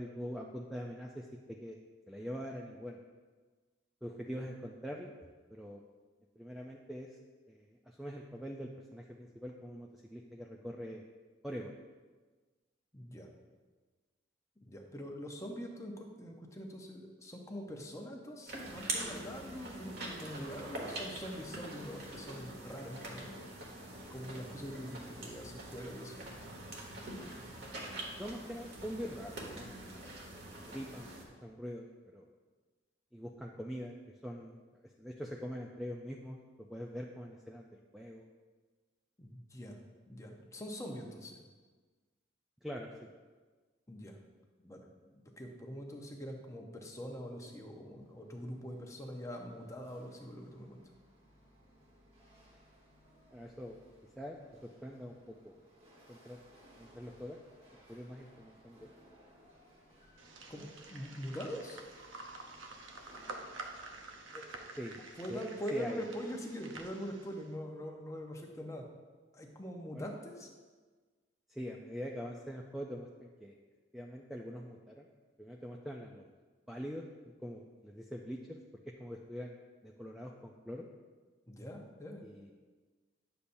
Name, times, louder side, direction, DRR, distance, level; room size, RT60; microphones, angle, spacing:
voice 1, 0.0-1.8 2.1-3.0 4.0-5.1 5.5-5.8 6.4-7.2 7.5-11.0 11.4-11.8 28.2-29.8 30.7-31.1 31.4-32.3 33.1-34.0 34.2-34.6 34.8-37.6 37.9-38.3 42.6-43.1 53.3-53.8 54.2-54.4 54.6-55.6 56.1-56.4 56.8-57.4 57.9-58.9 64.8-65.0 65.3-65.4 65.7-66.0 69.9-70.1 71.5-73.5 73.9-75.1 75.4-76.3 76.7-77.0 77.4-78.6 79.0-79.6 79.8-80.9 82.2-82.5, equal, ahead, -1 dB, 0.3 m, -43 dB
voice 2, 12.9-13.3 14.7-23.4 24.1-26.2 39.2-39.8 40.1-41.4 43.9-44.2 44.6-44.8 45.1-50.8 60.5-61.8 64.3-64.5 65.2-68.9 69.3-70.5 81.5-82.3, equal, 15° left, 2 dB, 0.7 m, -43 dB
sound 1, 18.5-31.2, right 2 dB, 60° right, 1.3 m, -44 dB
Chatter / Hiss / Rattle, 47.5-64.2, equal, 30° right, 1.4 m, -63 dB
sound 2, 60.2-67.5, right 3 dB, 85° right, 0.8 m, -49 dB
9.9 x 6.8 x 2.6 m, 1.4 s
head